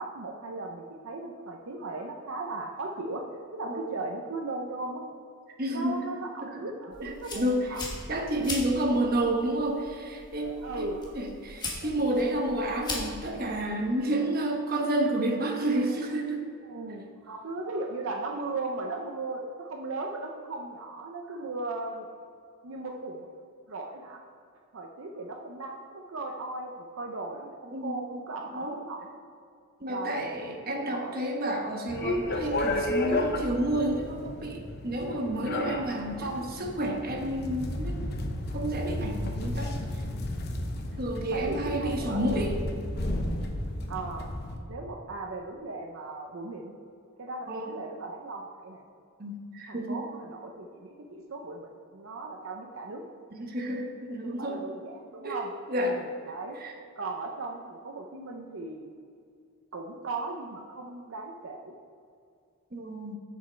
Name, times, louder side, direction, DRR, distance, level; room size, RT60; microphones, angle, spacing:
voice 1, 0.0-3.2 3.5-5.0 5.7-7.8 10.4-11.2 11.8-11.9 13.6-13.7 16.6-22.1 22.6-23.3 23.7-24.2 24.7-29.0 29.9-30.3 30.8-31.2 36.2-36.5 41.3-42.2 43.9-44.3 44.7-46.7 47.2-48.8 49.7-53.0 54.2-55.5 55.8-56.6 57.0-58.9 59.7-61.7, right 2 dB, 65° right, 2 dB, 0.6 m, -37 dB
voice 2, 5.6-6.0 6.4-6.7 7.0-7.8 8.1-10.9 11.1-16.4 27.7-28.2 28.5-28.7 29.8-38.0 38.5-39.7 41.0-42.6 47.5-47.7 49.2-50.0 53.3-54.6 55.2-55.4 55.7-56.0 56.6-56.7 62.7-63.2, right 1 dB, 45° right, 2 dB, 1.1 m, -30 dB
sound 1, 6.9-13.7, left 2 dB, 20° left, 1.3 m, -40 dB
sound 2, 31.9-44.6, left 1 dB, 45° left, 0.8 m, -33 dB
7.5 x 7.1 x 4.4 m, 2.4 s
head